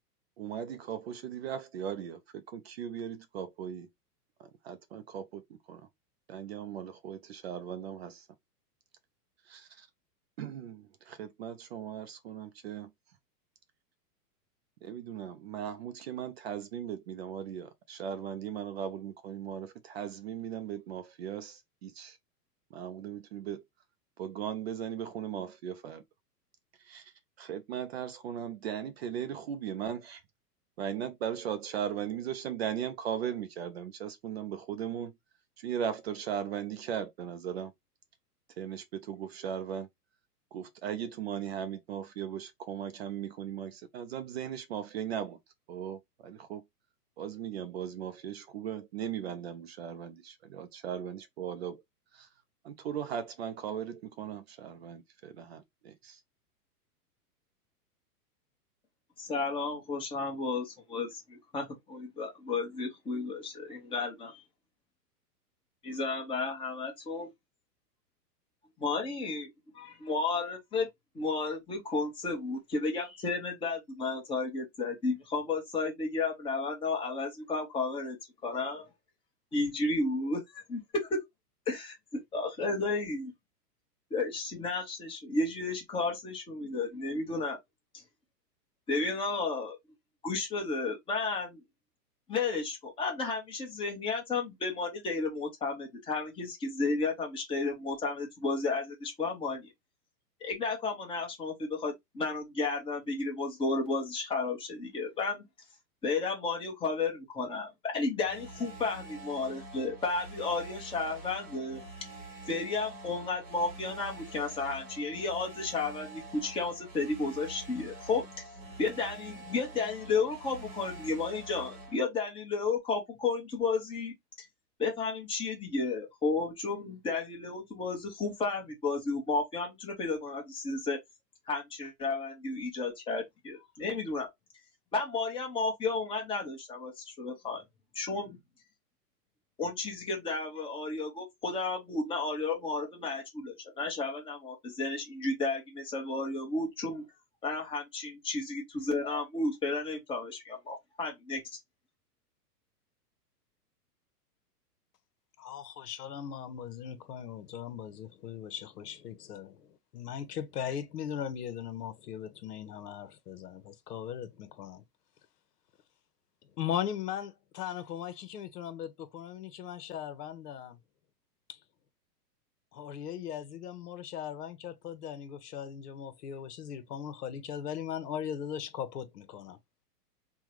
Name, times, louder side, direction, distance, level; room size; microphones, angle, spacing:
voice 1, 0.4-2.2 2.5-3.9 4.6-5.4 5.7-5.9 6.3-8.3 9.5-9.9 10.4-12.9 14.8-22.2 22.7-23.6 24.2-26.0 26.8-30.2 30.8-35.1 35.6-37.7 38.6-39.9 40.5-45.4 45.7-46.6 47.2-51.8 52.1-52.3 52.6-56.2, right 9 dB, 45° right, 0.4 m, -38 dB
voice 2, 59.2-64.4 65.8-67.3 68.8-69.5 69.7-70.9 71.1-78.2 78.4-78.9 79.5-81.2 81.7-83.3 84.1-87.6 87.9-88.0 88.9-89.8 90.2-91.6 92.3-99.7 100.4-105.4 106.0-111.8 112.5-118.4 118.8-124.1 124.8-131.0 131.5-134.3 134.9-137.6 137.9-138.4 139.6-147.0 147.4-151.4, left 3 dB, 10° left, 0.9 m, -33 dB
sound 1, 108.2-121.9, right 2 dB, 15° right, 1.0 m, -46 dB
voice 3, 155.4-164.8 166.6-170.8 171.5-171.6 172.7-179.6, left 9 dB, 75° left, 0.9 m, -39 dB
3.6 x 2.2 x 3.0 m
hypercardioid pair, 140°, 48 cm